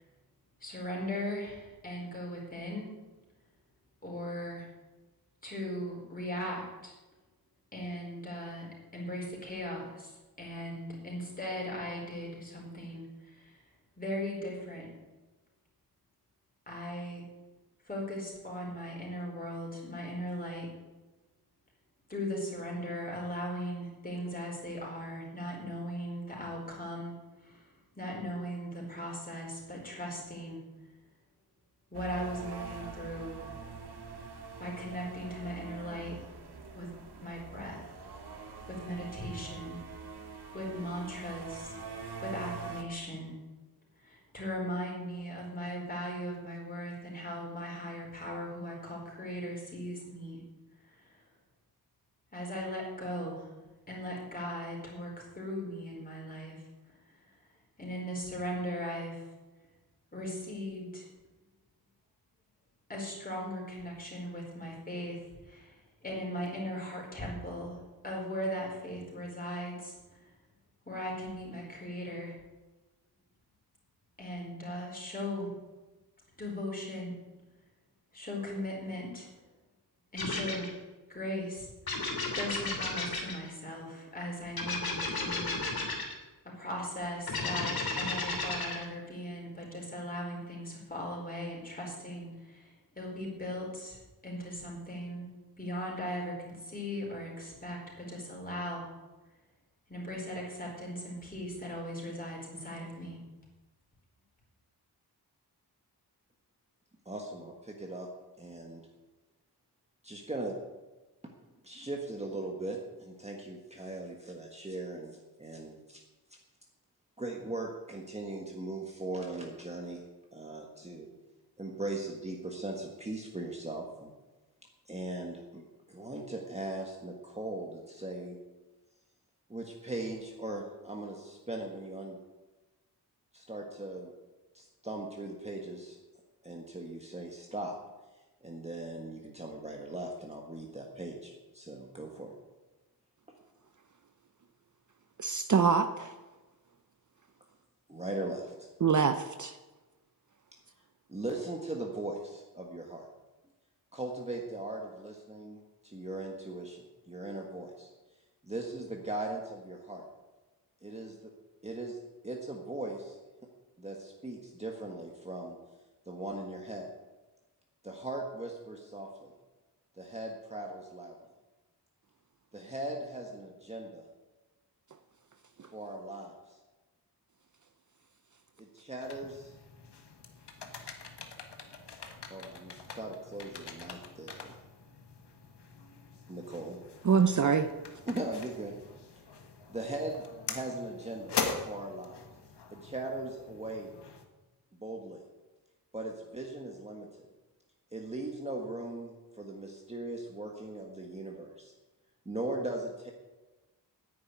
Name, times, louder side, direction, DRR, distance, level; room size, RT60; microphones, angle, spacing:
voice 1, 0.6-2.9 4.0-4.7 5.4-6.9 7.7-13.6 14.0-14.9 16.7-17.2 17.8-20.7 22.1-27.7 28.0-30.6 31.9-33.4 34.6-36.2 36.7-36.9 37.2-37.8 38.7-39.8 40.5-41.7 42.2-43.3 44.0-50.4 50.8-51.1 52.3-53.5 53.9-56.6 56.9-57.0 57.8-59.2 60.1-61.1 62.9-67.8 68.0-70.0 70.2-70.3 70.8-72.4 74.2-75.5 76.4-77.1 78.1-79.3 80.1-80.7 81.1-81.7 82.3-86.0 86.6-95.3 95.6-98.9 99.9-103.2, equal, 20° left, -2 dB, 4.6 m, -38 dB
sound 1, 31.9-42.8, right 5 dB, 75° right, 1.7 m, -44 dB
sound 2, 80.2-80.7 81.9-83.5 84.6-86.1 87.3-88.9, left 3 dB, 60° left, 3.0 m, -33 dB
voice 2, 107.0-108.1 108.4-108.9 110.0-110.6 111.6-116.0 116.3-116.4 117.2-120.0 120.3-121.1 121.6-124.1 124.9-128.4 129.5-132.2 133.3-134.1 134.5-136.0 136.4-137.8 138.4-142.3 143.3-143.4 147.9-148.7 151.1-153.1 153.9-157.9 158.4-160.0 160.8-161.3 161.6-162.0 162.2-163.2 163.8-165.6 166.0-166.9 167.8-169.3 169.9-171.2 172.5-174.1 175.7-176.6 178.6-179.5 182.3-184.5 186.3-186.8 188.1-188.8 189.2-189.3 189.7-190.2 190.5-192.2 192.7-193.9 194.7-195.2 195.9-197.2 197.9-201.7 202.2-203.1, right 2 dB, 15° right, 0 dB, 1.5 m, -39 dB
voice 3, 145.2-146.1 148.8-149.6 175.6-175.7 187.0-187.7, right 6 dB, 45° right, 9 dB, 0.6 m, -25 dB
sound 3, 179.0-194.3, left 5 dB, 80° left, 1.6 m, -43 dB
10.5 x 9.7 x 9.4 m, 1.2 s
wide cardioid pair, 160°, 40 cm